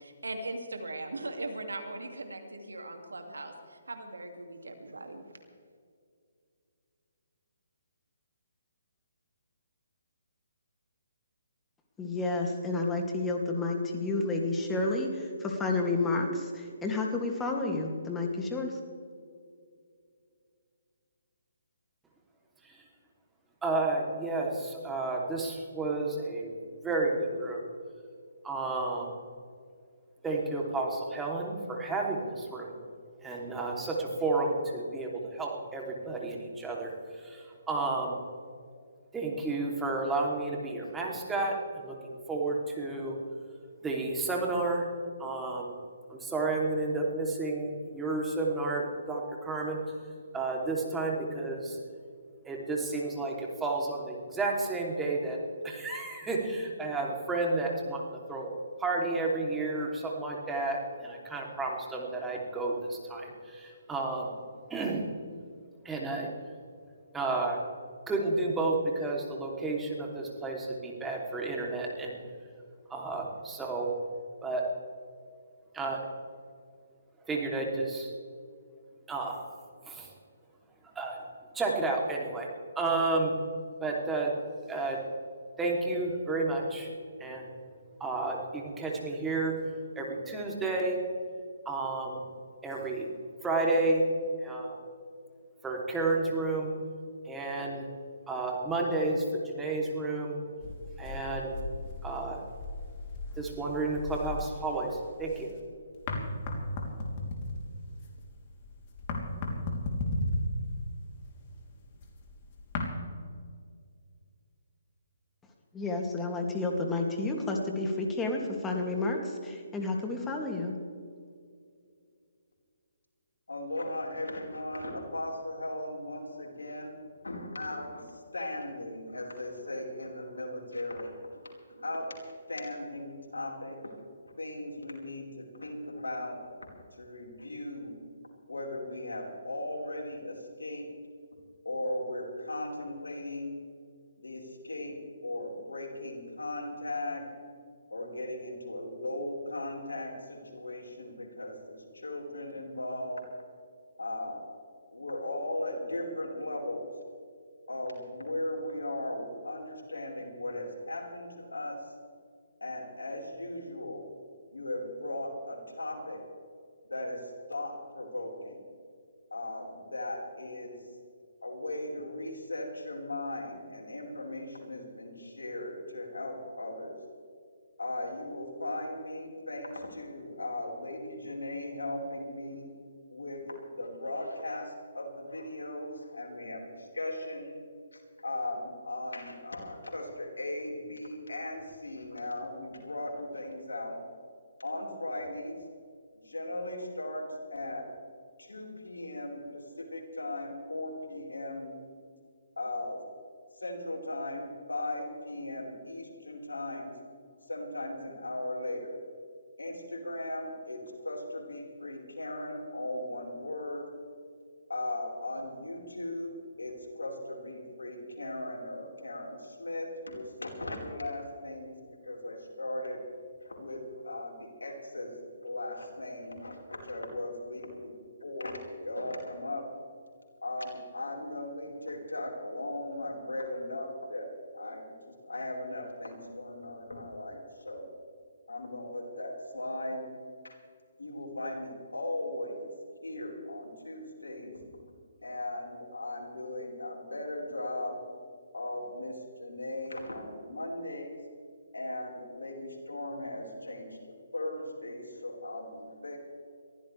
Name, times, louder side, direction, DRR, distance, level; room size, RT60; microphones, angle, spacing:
voice 1, 0.0-5.3, right 2 dB, 85° right, 5 dB, 2.5 m, -39 dB
voice 2, 12.0-18.8 115.7-120.8, left 2 dB, 10° left, 1 dB, 2.5 m, -30 dB
voice 3, 23.6-26.5 26.8-27.6 28.4-29.1 30.2-32.7 33.2-38.2 39.1-43.2 43.8-44.9 45.2-45.7 46.1-49.8 50.3-51.8 52.4-55.4 55.6-58.5 58.8-64.3 64.7-65.1 65.8-66.3 67.1-67.6 68.1-72.2 72.9-73.9 74.4-74.6 75.7-76.0 77.3-78.1 79.1-79.4 79.9-80.1 80.9-81.2 81.5-82.5 82.7-83.3 83.8-84.3 84.7-85.0 85.6-86.9 87.2-87.5 88.0-89.5 89.9-91.0 91.6-92.2 92.6-93.1 93.4-94.0 94.4-94.8 95.6-96.7 97.2-97.9 98.3-100.4 101.0-101.6 102.0-102.4 103.4-104.9 105.2-105.5, right 2 dB, 10° right, -1 dB, 3.1 m, -31 dB
sound 1, 100.6-105.6 105.9-112.9, left 1 dB, 35° left, 3.3 m, -36 dB
voice 4, 123.5-126.9 127.2-131.1 131.4-132.1 132.5-133.9 134.4-136.4 136.9-138.0 138.5-140.9 141.6-143.6 144.2-147.2 147.9-153.2 154.0-156.9 157.7-161.8 162.6-164.0 164.5-166.2 166.9-167.2 167.5-168.6 169.3-170.8 171.4-177.0 177.8-182.7 183.1-187.6 187.9-194.0 194.6-195.6 196.2-197.8 198.4-201.7 202.6-203.0 203.6-206.9 207.5-208.9 209.6-213.9 214.7-221.7 222.0-223.0 223.4-225.1 225.4-228.0 228.2-229.6 230.4-234.3 234.5-237.9 238.5-240.1 240.4-240.5 241.0-242.7 243.0-244.5 245.2-248.0 248.5-251.2 251.7-254.0 254.3-256.2, left 1 dB, 85° left, -1 dB, 4.8 m, -37 dB
23.0 x 15.5 x 3.4 m, 2.2 s
figure-of-eight pair, 140°, 0 cm